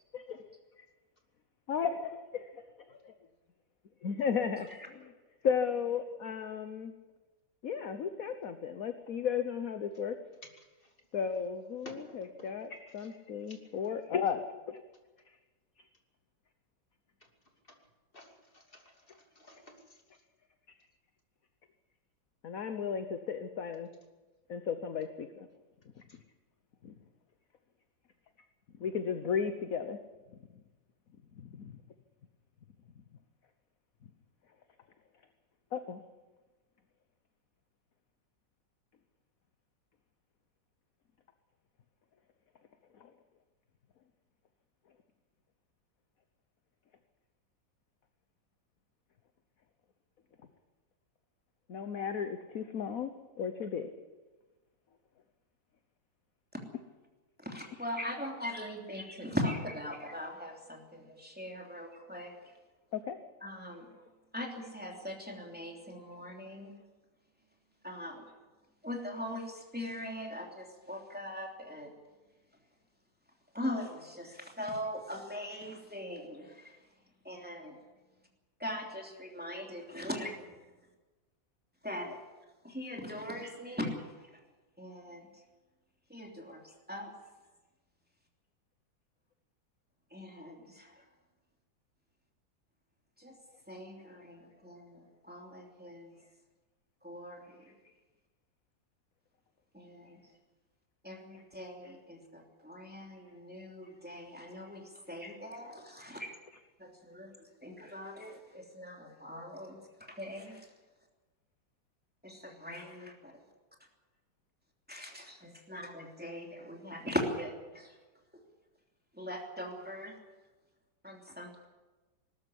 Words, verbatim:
Hi. so, um, yeah, who's got something? Let's. You guys know how this works. So, who has got something for us? And I'm willing to sit in silence until somebody speaks up. We can just breathe together. Uh-oh. No matter is too small or too big. Well, I don't have anything to talk about, but I'll have something to share real quick. Okay. Um, I just had such an amazing morning um, with the Holy Spirit. I just woke up and, oh, it was just so amazing. And God just reminded me that He adores me and He adores us. And just savoring in all of His glory. And every day is a brand new day. I know we say that, but to really think about it, it's not a borrowed day. It's a brand new day. It's not a day that we have to get left over from some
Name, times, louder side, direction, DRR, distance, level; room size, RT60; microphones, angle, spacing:
voice 1, 0.1-0.5 1.7-1.9 4.0-5.1 5.4-6.9 7.6-10.1 11.1-14.8 22.4-23.9 24.5-25.5 26.1-26.2 26.8-26.9 28.8-30.0 31.4-31.8 35.7-36.0 43.0-43.1 51.7-53.1 53.4-53.9 62.9-63.2 97.6-97.7 101.3-101.4 101.8-101.9 104.4-104.5, left 7 dB, 55° left, 9 dB, 1.3 m, -34 dB
voice 2, 11.8-12.5 13.0-13.1 13.5-13.6 18.1-18.3 18.5-20.0 26.1-26.2, left 1 dB, 30° left, 2 dB, 3.0 m, -53 dB
voice 3, 57.4-62.3 63.4-63.9 64.3-66.7 67.8-68.2 68.8-71.9 73.5-76.8 77.2-77.7 78.6-80.5 81.8-82.2 82.6-84.3 84.8-85.3 86.1-86.6 86.9-87.1 90.1-91.0 93.2-93.4 93.7-96.1 97.0-97.6 99.7-100.2 101.0-106.3 106.8-107.3 107.6-109.8 110.1-110.7 112.2-113.3 114.9-117.9 119.2-120.2 121.0-121.7, left 1 dB, 5° right, 1 dB, 3.0 m, -40 dB
20.0 x 13.5 x 10.0 m, 1.2 s
omnidirectional pair, 2.0 m